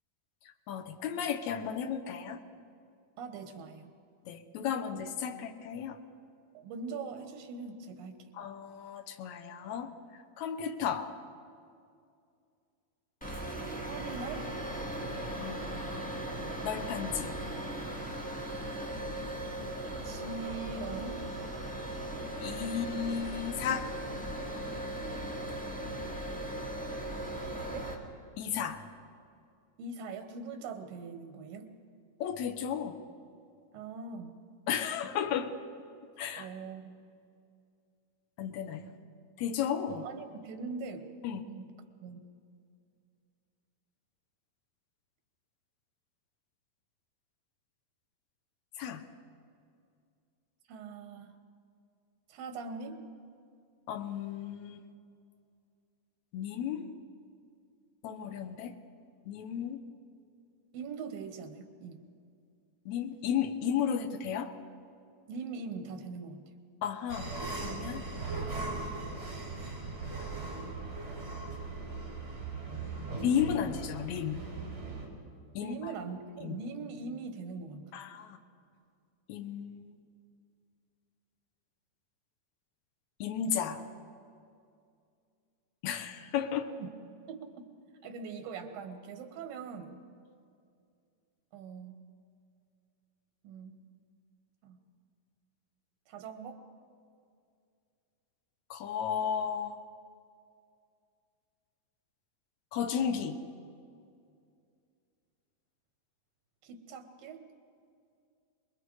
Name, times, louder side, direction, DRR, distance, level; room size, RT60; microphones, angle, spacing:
voice 1, 0.7-2.4 4.3-6.0 8.3-9.9 10.4-11.1 15.4-16.0 16.6-17.3 22.4-23.9 28.4-28.8 32.2-33.0 34.7-35.5 36.2-36.5 38.4-38.9 39.4-40.0 41.2-41.4 48.8-49.0 53.9-54.8 56.3-56.9 58.0-58.7 59.3-59.8 62.9-64.5 66.8-67.3 67.6-68.0 73.2-74.4 75.6-75.9 76.4-76.6 77.9-78.4 79.3-79.9 83.2-83.8 85.8-86.7 98.7-99.8 102.7-103.4, left 8 dB, 65° left, 8 dB, 2.1 m, -34 dB
voice 2, 3.2-3.9 6.5-8.2 13.9-14.5 20.0-21.3 22.7-22.8 27.7-27.9 29.8-31.7 33.7-34.4 36.3-37.0 39.9-41.1 41.5-41.7 42.0-42.3 50.7-51.4 52.3-53.0 60.7-62.0 65.3-66.5 75.6-78.0 86.8-86.9 87.3-87.7 88.0-90.0 91.5-92.0 93.4-93.8 94.6-94.8 96.1-96.6 106.6-107.4, right 4 dB, 85° right, 6 dB, 3.1 m, -42 dB
sound 1, 13.2-27.9, right 1 dB, 5° left, 1.3 m, -38 dB
sound 2, 67.1-75.1, right 3 dB, 35° right, 5.1 m, -39 dB
27.0 x 21.0 x 4.8 m, 2.4 s
omnidirectional pair, 3.9 m